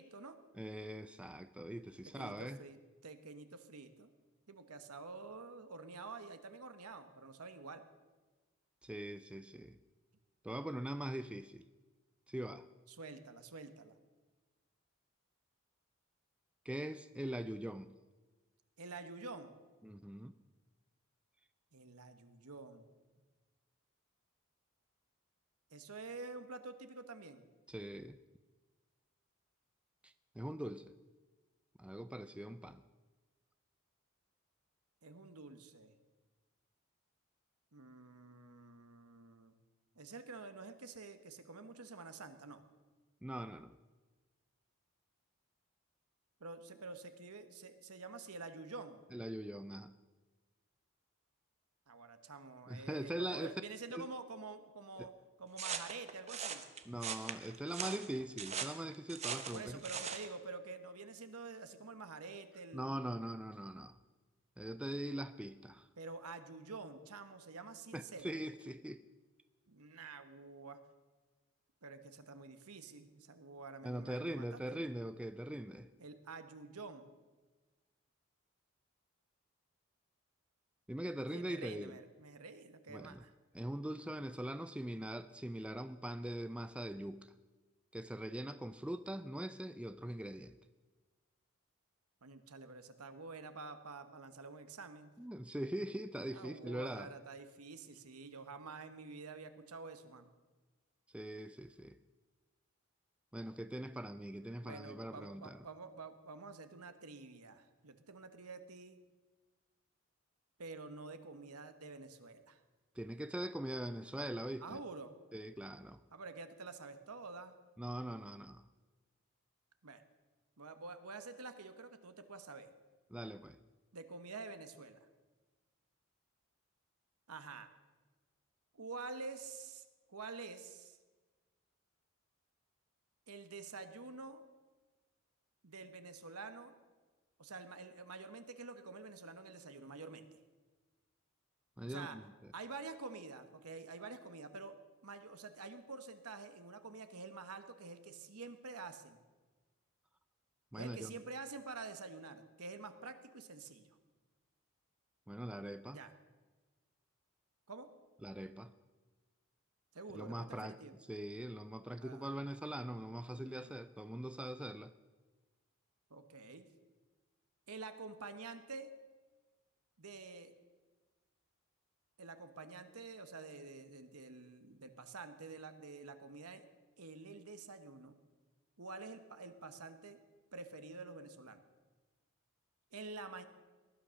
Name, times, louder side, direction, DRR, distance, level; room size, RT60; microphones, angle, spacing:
voice 1, 0.0-0.4 2.1-2.8 3.0-4.1 4.5-7.8 12.9-14.0 18.8-19.6 21.7-22.9 25.7-27.4 35.0-35.9 37.7-39.6 40.0-42.6 46.4-49.0 51.9-55.1 55.4-56.6 57.8-58.0 59.5-63.0 66.0-68.4 69.7-70.8 71.8-74.8 76.0-77.1 81.3-83.3 92.2-95.1 96.3-100.3 104.6-109.0 110.6-112.6 114.6-115.2 116.1-117.6 119.8-120.0 120.6-122.7 123.9-125.0 127.3-127.7 128.7-131.0 133.3-134.4 135.6-136.7 137.4-140.3 141.8-142.2 142.5-144.8 145.0-149.2 150.7-153.9 155.9-156.1 157.7-157.9 159.9-161.0 162.0-162.4 163.3-163.7 166.1-166.7 167.7-168.9 170.0-170.5 172.2-176.6 177.0-178.1 178.8-180.2 180.5-181.6 182.9-183.4, right 3 dB, 90° right, 10 dB, 1.3 m, -48 dB
voice 2, 0.6-2.6 8.8-9.8 10.4-11.6 12.3-12.7 16.7-17.9 19.8-20.3 27.7-28.2 30.0-30.9 31.8-32.8 43.2-43.7 49.1-49.9 52.7-53.5 53.9-54.1 55.0-55.1 56.9-59.8 62.7-64.0 64.6-65.9 67.9-69.0 73.8-75.9 80.9-82.0 82.9-83.2 83.5-87.3 87.9-90.5 95.2-97.1 101.1-102.0 103.3-105.6 113.0-114.8 115.3-116.0 117.8-118.6 123.1-123.6 141.8-142.2 150.7-151.1 155.3-156.0 158.2-158.7 160.1-160.8 161.1-164.9, right 1 dB, 5° right, 12 dB, 0.4 m, -42 dB
sound 1, 55.6-60.3, right 7 dB, 30° right, 0.9 m, -41 dB
19.0 x 11.5 x 6.4 m, 1.3 s
head